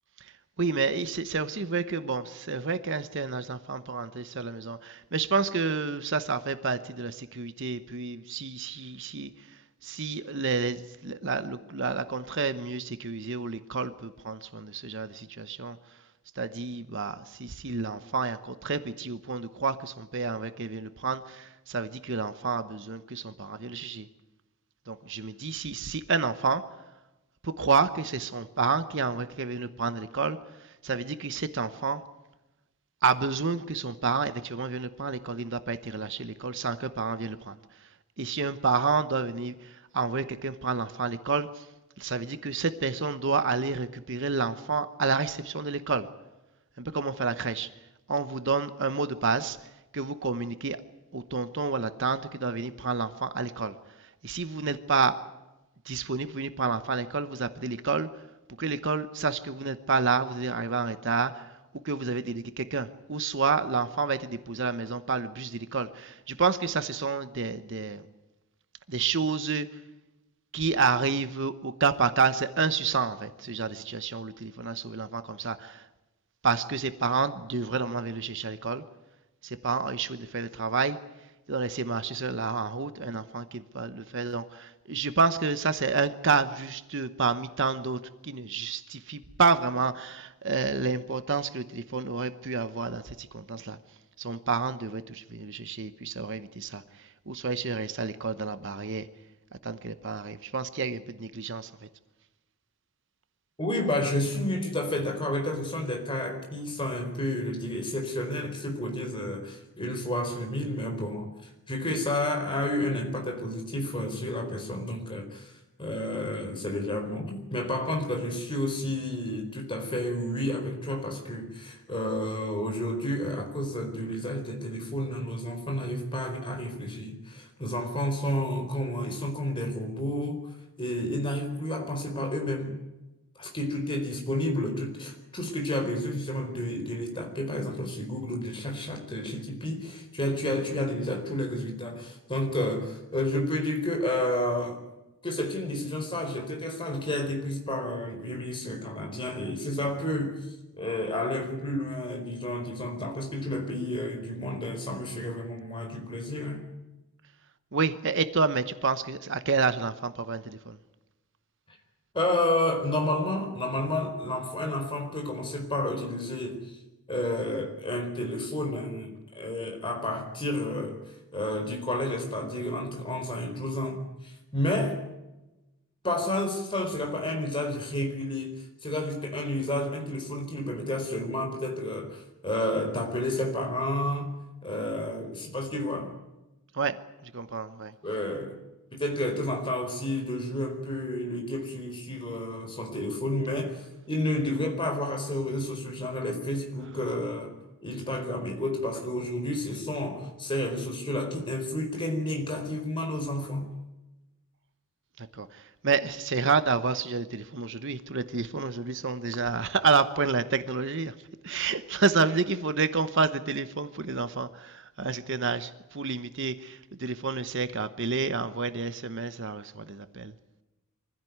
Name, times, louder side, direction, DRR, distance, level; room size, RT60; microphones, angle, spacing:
voice 1, 0.6-15.8 16.4-24.1 24.9-26.6 27.4-32.0 33.0-37.5 38.2-41.7 42.0-46.1 46.8-47.7 48.1-49.6 49.9-50.8 51.1-53.7 54.2-55.2 55.9-58.1 58.6-61.5 61.8-68.0 68.9-69.7 70.5-75.8 76.4-78.8 79.4-81.0 81.5-93.8 94.2-99.1 99.6-101.7 157.7-160.8 186.7-187.9 205.2-211.1 211.4-220.3, right 4 dB, 55° right, 12 dB, 1.0 m, -29 dB
voice 2, 103.6-111.3 111.7-115.5 115.8-130.4 130.8-132.7 133.4-144.8 145.2-150.4 150.8-156.6 162.1-166.8 167.1-171.0 171.3-175.0 176.0-184.3 184.6-186.1 188.0-188.6 188.9-193.8 194.1-203.7, left 1 dB, 20° left, 4 dB, 4.5 m, -31 dB
24.0 x 15.5 x 9.4 m, 1.0 s
head